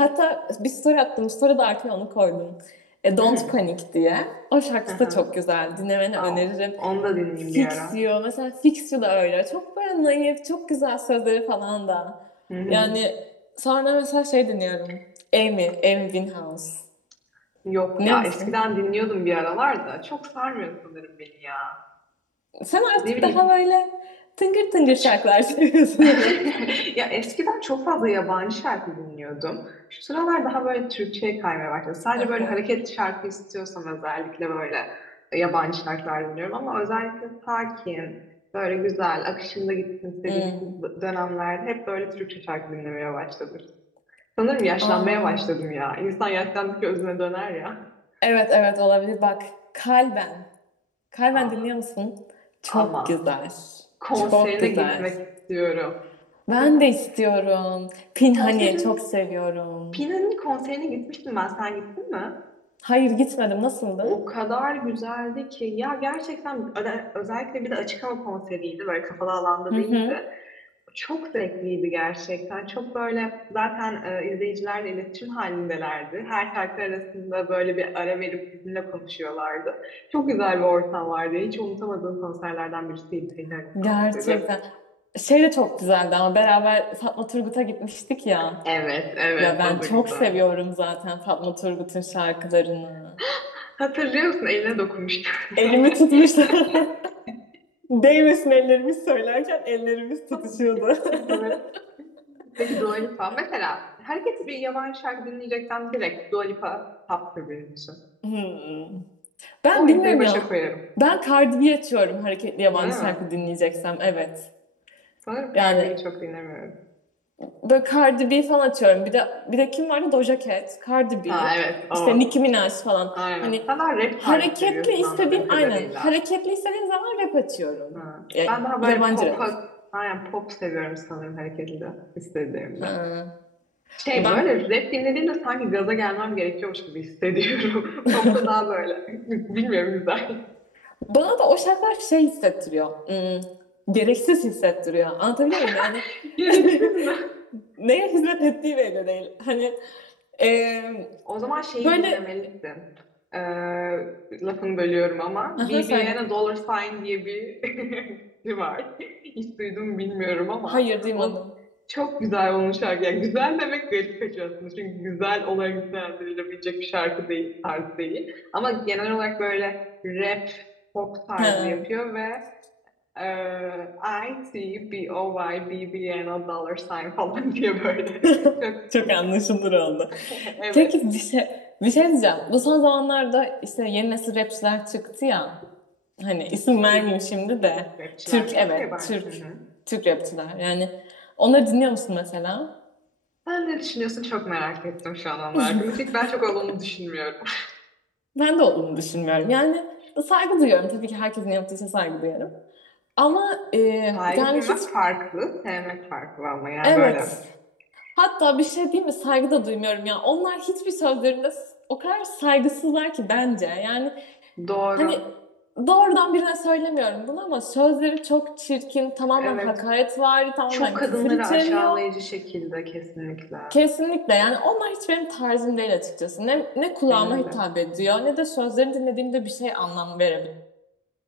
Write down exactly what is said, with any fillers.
Hatta bir story attım. Story'da arkaya onu koydum. E, Don't hmm. Panic diye. O şarkısı da çok güzel. Dinlemeni Aa, öneririm. Onu da dinleyeyim bir ara. Fix You. Mesela Fix You da öyle. Çok böyle naif, çok güzel sözleri falan da. Hmm. Yani sonra mesela şey dinliyorum. Amy, Amy Winehouse. Yok ne ya misin? Eskiden dinliyordum bir aralar da. Çok sarmıyor sanırım beni ya. Sen artık daha böyle tıngır tıngır şarkılar seviyorsun. Ya eskiden çok fazla yabancı şarkı dinliyordum. Şu sıralar daha böyle Türkçe'ye kaymaya başladı. Sadece böyle hareketli şarkı istiyorsam özellikle böyle yabancı şarkılar dinliyorum. Ama özellikle sakin, böyle güzel, akışında gitsin istediğim hmm. dönemlerde hep böyle Türkçe şarkı dinlemeye başladım. Sanırım yaşlanmaya Aa. başladım ya. İnsan yaşlandıkça özüne döner ya. Evet evet olabilir. Bak Kalben. Kalben Aa. dinliyor musun? Çok Ama güzel. Konserine gitmek istiyorum. Ben de istiyorum. Pinhani'yi çok seviyorum. Pinhani'nin konserine gitmiştim ben. Sen gittin mi? Hayır gitmedim. Nasıldı? O kadar güzeldi ki. Ya gerçekten özellikle bir de açık hava konseriydi. Böyle kapalı alanda değildi. Çok zevkliydi gerçekten. Çok böyle zaten e, izleyicilerle iletişim halindelerdi. Her şarkı arasında böyle bir ara verip bizimle konuşuyorlardı. Çok güzel bir ortam vardı. Hiç unutamadığım konserlerden birisiydi. Gerçekten. Şey de çok güzeldi ama beraber Fatma Turgut'a gitmiştik ya. Evet, evet. Ya ben çok güzel. seviyorum zaten Fatma Turgut'un şarkılarını. Hatırlıyor musun? Eline dokunmuştu. Elimi tutmuştu. Değmesin ellerimiz söylerken ellerimiz tutuşuyordu. Evet. Peki Dua Lipa. Mesela herkes bir yabancı şarkı dinleyecekten direkt Dua Lipa taptır benim için. Hmm. Ben o bilmiyorum ya. Ben Cardi B açıyorum hareketli yabancı şarkı dinleyeceksem. Evet. Sanırım yani, Cardi B'yi çok dinlemiyorum. Böyle Cardi B falan açıyorum. Bir de bir de kim vardı? Doja Cat, Cardi B. Ha, evet, işte Nicki Minaj falan. Aynen. Hani rap hareketli istediğim aynen. Hareketli istediğim zaman rap açıyorum. Ha. Yani, ben daha böyle pop, aynen pop seviyorum sanırım hareketli istediğimde. Ha. Şey ben, böyle rap dinlediğimde sanki gaza gelmem gerekiyormuş gibi hissediyorum. Pop'ta daha böyle. Bilmiyorum güzel. Bana da o şarkılar şey hissettiriyor. Hmm. Gereksiz hissettiriyor. Anlatabiliyor muyum? Yani neye hizmet ettiği belli değil. Hani e, o zaman şeyi böyle... dinlemelisin. E, lafını bölüyorum ama. B B N'e Dollar Sign diye bir var. Hiç duydum bilmiyorum ama. Hayır duymadım. Çok güzel onun şarkı. Yani güzel demek garip kaçıyorsunuz. Çünkü güzel olarak nitelendirilebilecek bir şarkı değil, tarz değil. Ama genel olarak böyle rap, pop tarzı yapıyor ve Uh, I T B O Y B B N O dollar sign falan diye böyle. çok, çok anlaşılır oldu. Evet. Peki bir şey, bir şey diyeceğim. Bu son zamanlarda işte yeni nesil rapçiler çıktı ya. Hani isim vermeyeyim şimdi de. Rapçiler Türk evet. Türk, Türk rapçiler. Yani onları dinliyor musun mesela? Sen ne düşünüyorsun? Çok merak ettim şu an onlar. Müzik ben çok olumlu düşünmüyorum. Ben de olumlu düşünmüyorum. Yani saygı duyuyorum. Tabii ki herkesin yaptığı için saygı duyuyorum. Ama e, yani hiç... farklı, sevmek farklı ama yani evet. Böyle. Hatta bir şey değil mi? Saygı da duymuyorum ya. Onlar hiçbir sözlerinde o kadar saygısızlar ki bence. Yani doğru. Hani doğrudan birine söylemiyorum bunu ama sözleri çok çirkin, tamamen evet. hakaret var, tamamen çok kadınları aşağılayıcı şekilde kesinlikle. Kesinlikle yani onlar hiç benim tarzım değil açıkçası. Ne, ne kulağıma evet. hitap ediyor ne de sözlerini dinlediğimde bir şey anlam verebiliyor.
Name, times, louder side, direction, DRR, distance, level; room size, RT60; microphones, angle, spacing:
voice 1, 0.0-2.5 3.0-6.7 7.6-7.7 7.9-12.1 12.7-13.1 13.6-15.0 15.3-16.6 18.0-18.5 22.7-23.9 24.4-26.3 32.2-32.6 40.3-40.7 44.8-45.5 48.2-49.4 49.7-50.4 51.1-52.1 52.6-53.5 54.3-55.0 56.5-57.9 58.2-60.0 62.8-64.2 69.7-70.1 83.7-84.6 85.1-88.6 89.4-93.2 95.6-96.9 97.9-101.4 102.6-102.8 108.2-109.0 109.4-110.4 111.0-114.3 115.5-115.9 117.6-121.5 122.1-123.1 123.4-123.6 124.2-128.0 128.3-128.5 128.8-129.4 132.8-133.3 133.9-134.4 138.1-138.4 141.1-143.5 143.9-146.0 146.5-147.2 147.5-150.1 150.4-151.1 151.8-152.2 155.6-156.2 160.7-161.5 171.4-171.9 178.2-178.5 178.9-181.5 181.8-183.5 183.8-185.6 186.2-187.8 188.3-189.2 189.9-190.9 191.2-192.7 195.5-196.0 198.4-199.8 200.2-202.5 203.2-204.7 206.8-207.1 208.2-211.5 212.0-214.1 215.0-215.2 215.8-222.0 223.7-230.5, left 3 dB, 35° left, 6 dB, 1.8 m, -21 dB
voice 2, 3.2-3.6 4.9-5.3 6.2-6.4 6.8-8.0 12.5-12.9 17.6-21.8 23.0-23.4 25.0-25.2 26.0-38.1 38.5-40.5 40.8-43.6 44.4-47.8 51.3-51.5 52.7-53.1 54.0-55.1 55.5-56.0 56.6-56.9 58.4-58.9 59.9-62.3 64.0-70.2 70.5-70.6 70.9-78.4 78.6-84.4 88.6-90.4 93.2-96.8 100.3-100.6 101.2-101.6 102.0-106.8 107.1-108.0 109.7-110.8 112.7-113.2 115.3-116.7 121.3-122.2 123.1-126.1 127.9-129.5 129.9-131.9 132.3-132.9 134.0-140.4 145.5-147.2 151.3-152.8 153.3-154.1 154.3-158.2 158.4-160.8 161.2-161.3 161.9-169.7 170.0-170.6 170.9-172.4 173.2-178.2 178.6-178.7 179.0-179.2 180.3-180.9 186.9-187.0 187.6-187.7 188.0-189.6 193.5-197.7 204.1-207.3 208.1-208.2 214.6-215.2 219.4-219.7 220.7-223.8 227.1-227.6, equal, ahead, 4 dB, 3.8 m, -27 dB
21.5 x 18.5 x 7.4 m, 0.85 s
head